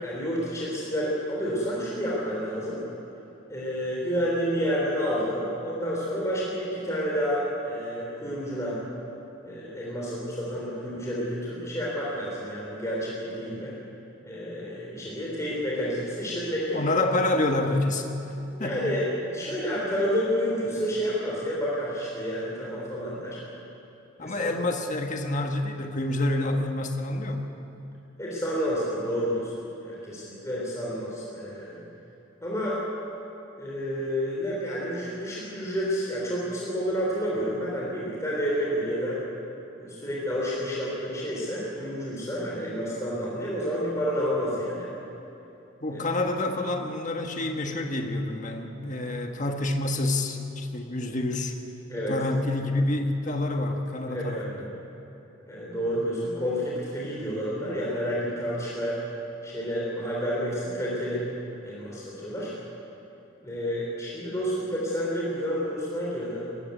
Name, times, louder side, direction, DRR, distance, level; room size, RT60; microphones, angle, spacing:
voice 1, 0.0-2.8 3.5-8.8 9.4-13.7 14.2-16.8 18.6-23.4 24.2-24.5 28.2-29.5 29.8-31.8 32.4-32.8 33.6-39.2 39.8-44.9 45.9-46.0 51.9-52.2 54.1-54.7 55.5-59.0 59.4-61.2 61.6-62.5 63.4-66.5, equal, 15° left, -5 dB, 3.4 m, -30 dB
voice 2, 16.7-18.1 18.6-19.0 24.2-27.5 45.8-51.5 52.1-54.6, left 2 dB, 40° left, 3 dB, 1.6 m, -28 dB
20.0 x 15.0 x 9.2 m, 2.9 s
head